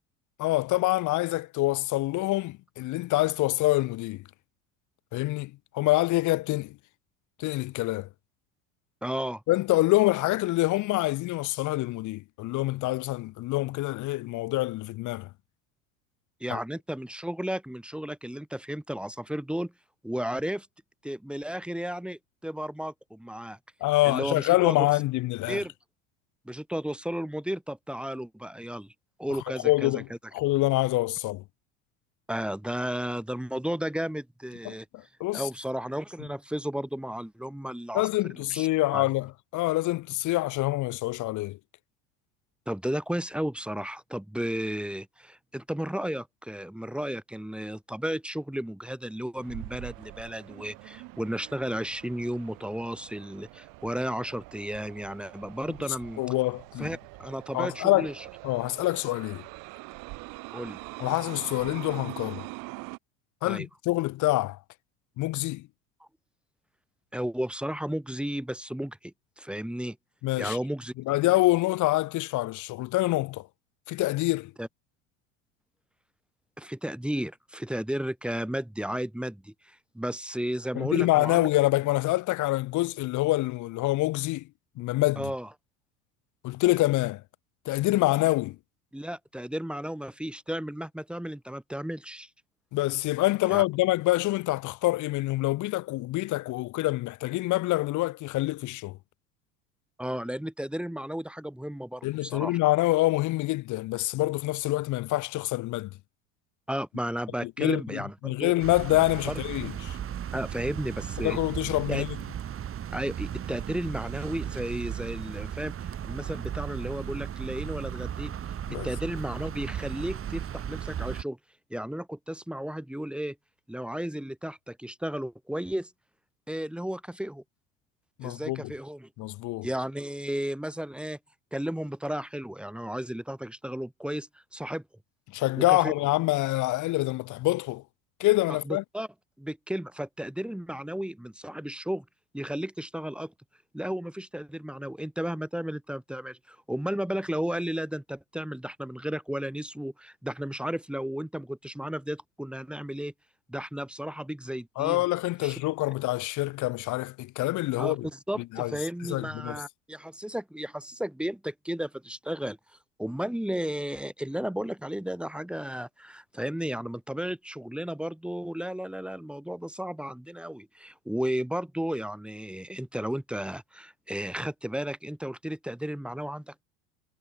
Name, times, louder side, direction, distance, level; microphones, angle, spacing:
voice 1, 0.4-4.2 5.1-6.8 7.4-8.1 9.5-15.3 16.5-16.6 23.8-25.6 29.6-30.1 30.3-31.4 34.7-35.5 37.9-41.6 56.2-56.9 57.5-58.1 58.4-59.4 61.0-62.4 63.4-64.6 65.2-65.7 70.2-70.6 71.1-73.5 73.9-74.5 80.7-84.5 84.8-85.3 86.4-87.2 87.7-88.6 92.7-99.0 102.0-105.9 107.4-110.0 111.2-112.2 118.7-118.9 128.2-128.7 129.2-129.7 135.3-137.8 138.2-138.8 154.8-158.1 158.5-158.8 159.0-159.6, left 18 dB, 45° left, 2.1 m, -26 dB
voice 2, 9.0-9.4 16.4-19.7 20.0-20.7 21.0-23.6 24.0-24.8 25.5-25.7 26.5-28.9 29.2-30.2 32.3-34.9 35.3-38.0 38.5-38.7 38.9-39.1 42.7-56.2 56.8-58.2 60.5-60.8 63.4-63.7 67.1-70.0 70.4-70.9 74.6-74.7 76.6-81.5 85.2-85.5 88.9-92.3 93.5-93.6 100.0-102.6 106.7-108.5 109.3-109.4 110.3-111.4 111.9-112.1 112.9-118.4 118.7-121.4 121.7-123.4 123.7-125.9 126.5-127.4 128.2-129.1 129.6-131.2 131.5-134.8 135.6-135.9 138.5-139.1 139.4-142.0 142.3-143.3 143.7-153.1 153.5-155.0 155.4-155.5 157.8-162.6 163.0-176.6, equal, 5° right, 2.4 m, -33 dB
sound 1, 49.4-63.0, right 25 dB, 55° right, 2.8 m, -44 dB
sound 2, 108.6-121.2, right 9 dB, 35° right, 3.0 m, -36 dB
figure-of-eight pair, 70°, 40 cm